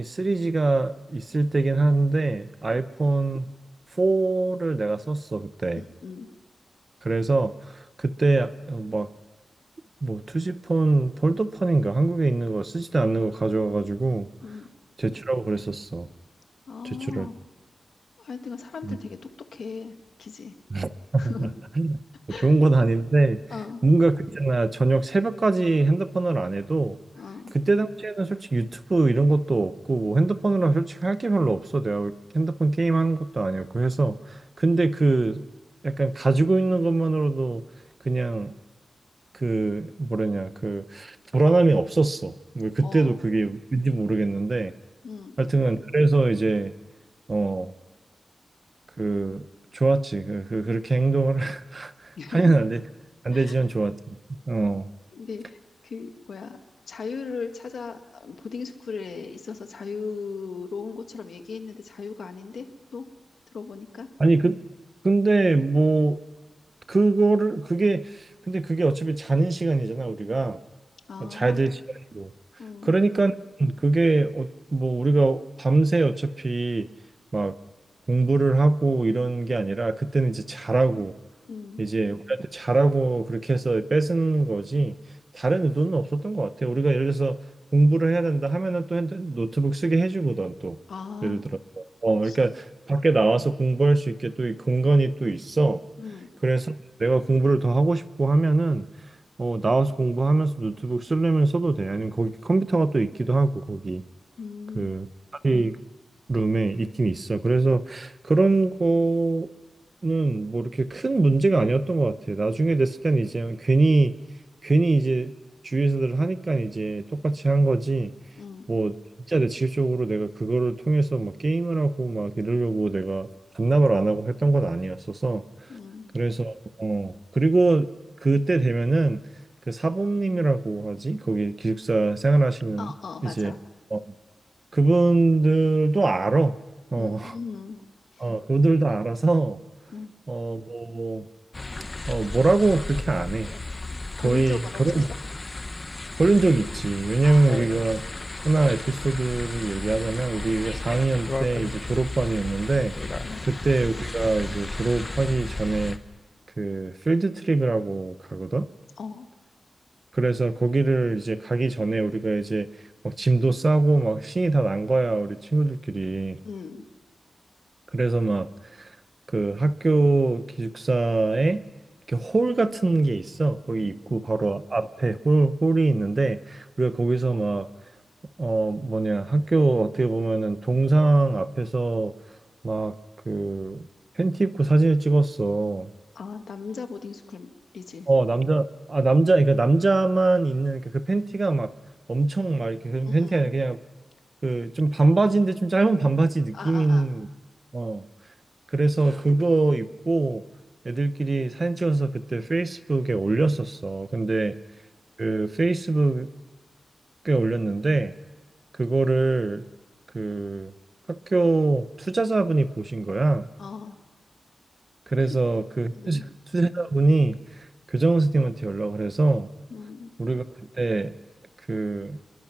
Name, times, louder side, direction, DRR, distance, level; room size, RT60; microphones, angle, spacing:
voice 1, 0.0-3.5 4.0-5.8 7.0-7.5 8.0-9.1 10.0-14.3 15.0-16.1 16.8-17.3 18.8-19.0 20.7-21.5 21.8-22.0 22.4-23.4 23.8-27.0 27.5-35.4 35.8-37.6 38.0-38.5 39.3-44.7 45.4-46.7 47.3-47.7 49.0-49.5 49.7-52.8 53.2-54.2 54.5-54.9 64.2-64.6 65.0-66.2 66.9-70.6 71.2-71.8 72.1-72.3 72.8-76.9 77.3-77.6 78.1-81.1 81.8-85.0 85.3-87.4 87.7-90.8 91.2-91.4 91.8-95.8 96.4-98.9 99.4-104.0 104.7-105.1 105.4-105.8 106.3-109.5 110.0-114.2 114.6-115.3 115.6-118.1 118.7-119.0 119.3-123.3 123.5-125.4 126.1-127.9 128.2-129.2 129.7-132.9 133.2-133.5 133.9-134.0 134.7-136.5 136.9-137.4 138.2-139.6 140.3-141.3 142.1-143.5 144.2-145.1 146.2-148.1 148.4-153.0 153.4-156.0 156.6-158.7 160.1-162.7 163.0-166.4 167.9-168.5 168.8-168.9 169.3-171.6 172.1-177.7 178.4-182.1 182.6-182.9 183.3-183.9 184.2-185.9 188.1-191.7 192.1-193.8 194.4-197.3 197.7-198.0 198.7-200.4 200.8-204.6 205.2-206.3 207.2-208.1 208.8-209.6 210.1-210.7 211.1-213.5 215.1-216.2 216.5-217.4 217.9-219.5 220.2-221.1 221.7-222.2, right 3 dB, 35° right, 13 dB, 0.8 m, -23 dB
voice 2, 5.8-6.3 14.4-14.6 16.7-17.3 18.2-19.2 19.5-20.5 21.2-21.5 22.3-22.5 23.5-23.8 27.1-27.5 42.8-43.1 45.0-45.4 52.2-52.5 53.3-53.5 55.1-55.6 55.8-56.6 56.9-63.1 63.5-64.1 71.1-71.6 72.6-72.9 81.4-81.8 90.9-91.4 92.2-92.4 96.0-96.3 104.4-105.0 118.4-118.7 125.7-126.1 132.8-133.6 137.0-137.8 138.1-138.3 139.9-140.1 143.9-145.2 147.2-147.5 153.2-153.4 159.0-159.3 166.4-166.8 173.8-174.2 186.2-188.1 193.1-193.3 196.5-197.1 213.6-213.9 215.2-215.3 216.0-216.2 219.7-220.1, left 5 dB, 85° left, 6 dB, 1.8 m, -37 dB
sound 1, 141.5-156.0, left 2 dB, 25° left, 1.1 m, -34 dB
27.0 x 21.5 x 6.0 m, 1.3 s
wide cardioid pair, 145°, 0 cm